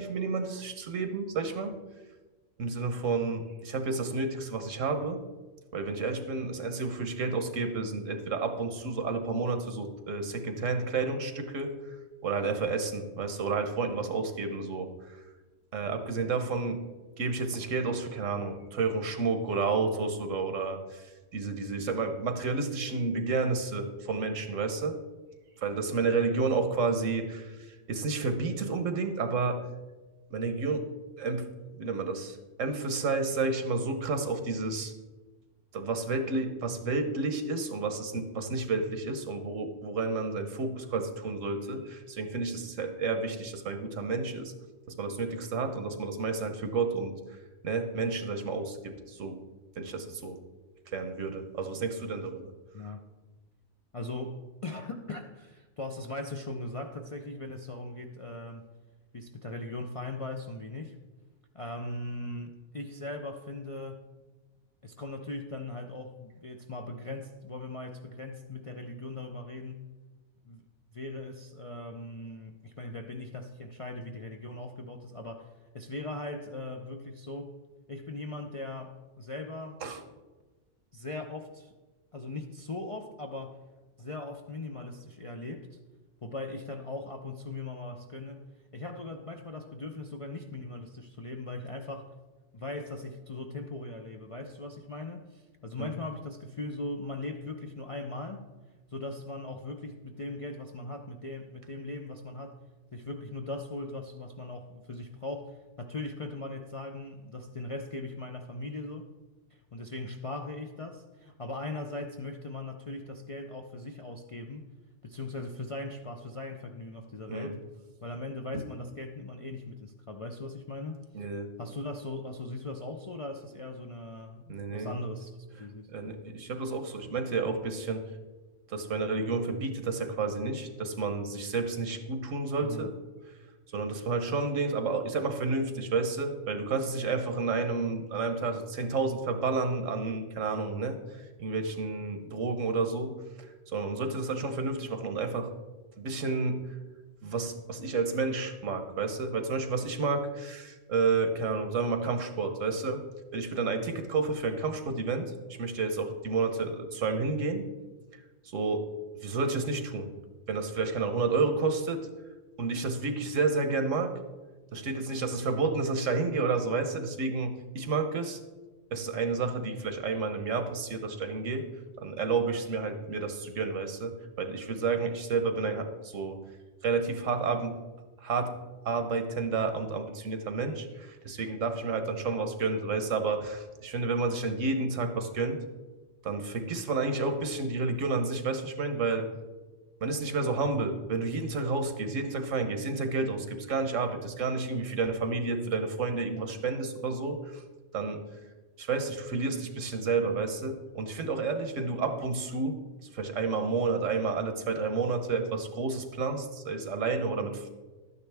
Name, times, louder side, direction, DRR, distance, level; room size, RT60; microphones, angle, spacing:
voice 1, 0.0-1.7 2.6-5.2 5.7-12.0 12.2-15.2 15.7-16.9 17.2-25.0 25.6-29.6 30.3-30.9 31.2-31.5 31.8-34.9 35.7-44.5 44.9-47.1 47.6-49.4 49.8-50.4 50.9-52.5 52.8-52.9 79.8-80.0 95.8-95.9 117.3-117.6 118.5-118.6 121.1-121.5 124.5-125.0 125.9-128.1 128.7-132.9 133.7-145.5 146.0-146.7 147.2-153.0 153.3-157.7 158.4-158.9 159.1-160.1 160.5-162.1 162.6-164.1 164.7-168.4 168.9-171.7 172.0-176.4 176.8-177.8 178.2-178.5 178.8-185.6 186.2-189.3 190.0-197.6 197.9-198.2 198.8-202.8 203.1-207.7, right 4 dB, 80° right, 7 dB, 1.3 m, -30 dB
voice 2, 52.7-53.1 53.9-58.6 59.1-61.0 61.5-64.1 64.8-69.9 70.4-70.6 70.9-77.6 77.9-79.8 80.9-81.7 82.1-83.6 84.0-85.8 86.2-88.4 88.7-92.1 92.5-98.5 98.9-102.6 102.9-109.1 109.7-114.7 115.0-117.6 118.0-121.0 121.6-125.9 132.6-132.9, left 2 dB, 45° left, 2 dB, 0.4 m, -39 dB
12.0 x 9.7 x 3.4 m, 1.2 s
omnidirectional pair, 1.3 m